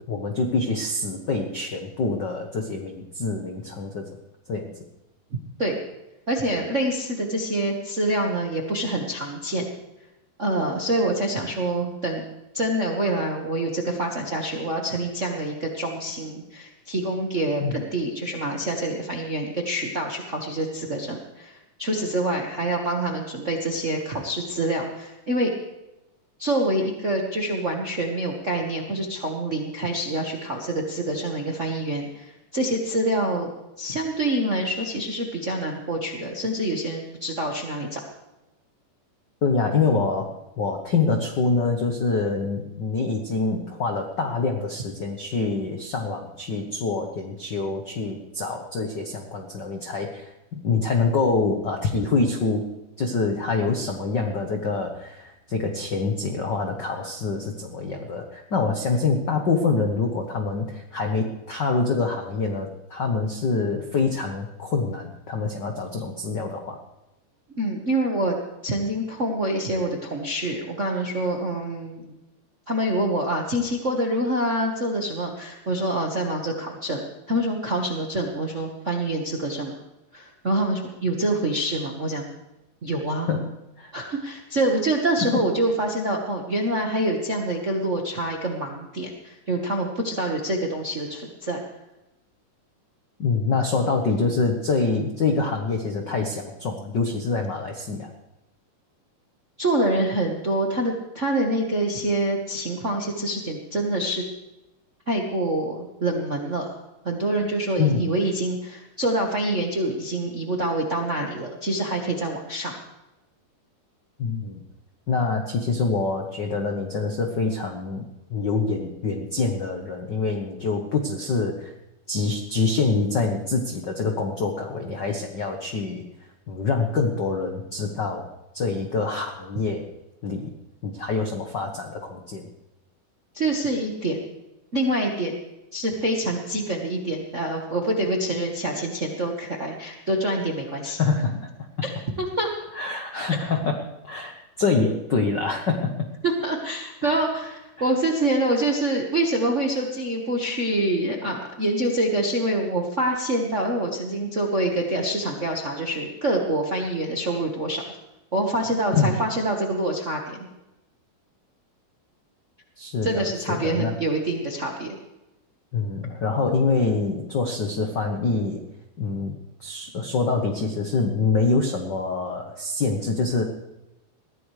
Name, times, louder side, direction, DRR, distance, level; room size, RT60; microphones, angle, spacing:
voice 1, 0.1-4.1 4.5-4.7 17.6-17.7 39.4-40.3 40.6-52.7 53.0-66.8 83.3-83.5 83.8-83.9 93.2-98.1 107.8-108.1 114.2-114.6 115.1-121.7 122.1-126.0 126.5-128.3 128.5-129.9 130.2-130.5 130.8-132.5 141.0-141.5 142.7-144.3 144.6-146.1 147.0-147.3 158.9-159.1 162.8-163.9 165.7-168.6 169.0-173.4, left 4 dB, 75° left, 3 dB, 1.0 m, -25 dB
voice 2, 6.3-9.7 10.4-12.3 12.5-25.5 26.4-33.5 33.8-38.1 67.6-68.3 68.6-72.0 72.7-79.7 80.1-82.3 82.8-83.3 83.9-91.6 99.6-104.2 105.1-106.7 107.0-112.7 133.3-134.2 134.7-135.4 135.7-141.0 141.8-141.9 142.2-142.5 146.2-157.8 158.3-160.5 163.0-165.0, right 1 dB, 50° right, 0 dB, 0.8 m, -26 dB
21.5 x 15.5 x 3.3 m, 0.94 s
omnidirectional pair, 3.8 m